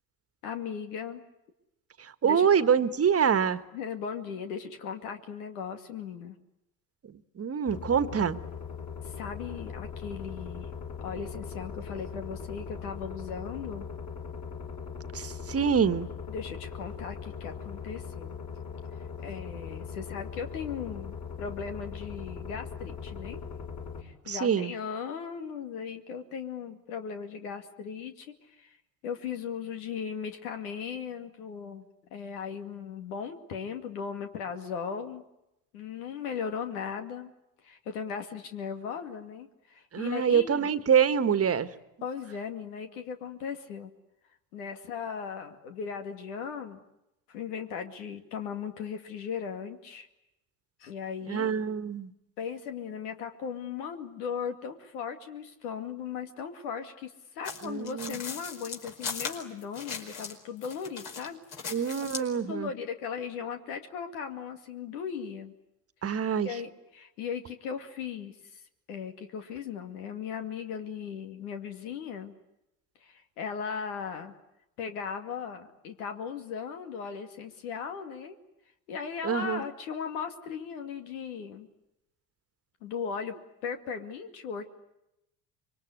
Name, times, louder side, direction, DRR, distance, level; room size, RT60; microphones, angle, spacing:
voice 1, 0.4-1.2 2.2-2.5 3.7-6.4 9.0-10.7 11.0-13.9 16.3-18.4 19.2-23.4 24.0-28.8 29.0-31.8 32.1-35.2 35.7-37.3 37.6-40.7 42.0-43.9 44.5-46.8 47.3-50.1 50.8-51.5 52.4-61.4 61.7-61.9 62.2-65.5 66.1-66.2 66.4-68.6 68.9-72.3 73.0-74.4 74.8-78.4 78.9-81.7 82.8-83.4 83.6-84.7, left 6 dB, 85° left, 6 dB, 2.4 m, -37 dB
voice 2, 2.2-3.6 7.4-8.4 15.1-16.1 24.3-24.7 39.9-41.7 51.3-52.1 57.6-58.2 61.7-62.7 66.0-66.5 79.2-79.6, right 7 dB, 30° right, 13 dB, 1.6 m, -25 dB
sound 1, 7.7-24.0, left 6 dB, 40° left, 6.6 m, -40 dB
sound 2, 57.4-60.4 60.6-62.3, left 5 dB, 55° left, 5.0 m, -38 dB
26.0 x 23.0 x 9.6 m, 0.87 s
hypercardioid pair, 80°, 44 cm